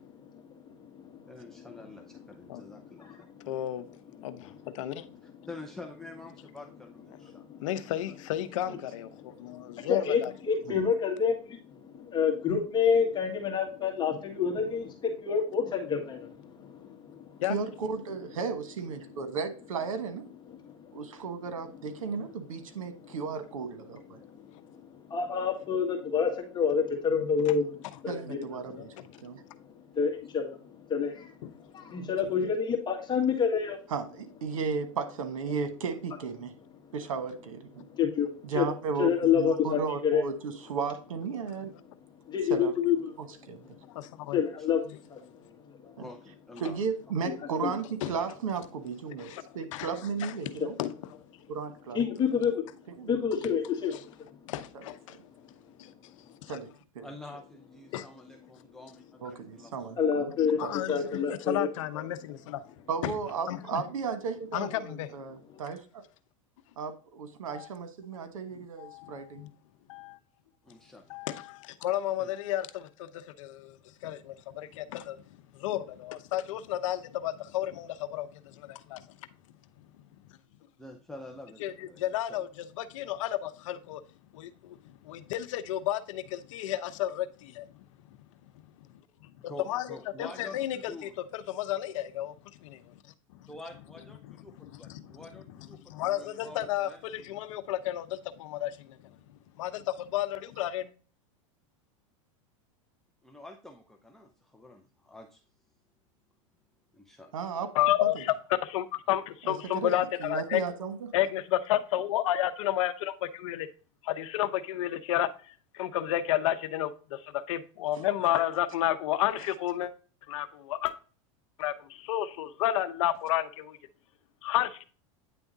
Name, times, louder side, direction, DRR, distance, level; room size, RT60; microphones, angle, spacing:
voice 1, 0.0-56.7 57.3-58.6 58.9-65.6, left 6 dB, 25° left, 1 dB, 1.6 m, -33 dB
voice 2, 1.3-3.3 5.2-7.5 8.0-8.1 46.0-46.8 57.0-59.9 70.6-71.2 72.2-72.3 80.8-82.5 89.5-91.1 93.5-97.3 103.2-105.4 106.9-107.4, left 2 dB, ahead, 2 dB, 0.7 m, -47 dB
voice 3, 3.5-3.9 4.2-5.1 7.6-10.0 17.4-17.6 43.9-44.4 48.0-48.1 49.2-49.4 49.7-49.9 50.2-50.3 50.8-50.9 54.5-55.2 55.8-55.9 56.4-56.6 57.9-58.1 60.6-60.9 61.5-62.6 63.0-63.1 63.5-63.8 64.5-65.1 67.5-67.7 68.8-69.5 69.9-70.2 71.1-79.3 81.6-84.0 84.3-87.7 89.2-92.9 93.3-93.5 94.2-94.3 94.6-95.3 95.6-99.1 99.6-100.9 107.7-108.3 108.6-110.6 111.1-113.7 114.0-119.9 120.3-120.9 121.6-123.8 124.4-124.8, left 13 dB, 70° left, 12 dB, 0.8 m, -32 dB
voice 4, 17.5-20.2 20.9-24.2 28.1-28.6 29.2-29.4 33.9-36.5 36.9-37.9 38.5-39.1 39.4-40.3 40.7-41.7 42.5-42.7 43.5-43.8 46.6-47.8 48.1-50.5 51.5-52.0 55.1-55.2 56.5-57.1 59.2-60.0 62.9-66.0 66.8-69.4 107.3-107.7 108.1-108.2 109.4-109.9 110.2-111.0 118.3-118.4, right 5 dB, 90° right, 9 dB, 1.2 m, -34 dB
9.3 x 3.5 x 3.9 m, 0.37 s
hypercardioid pair, 115°, 17 cm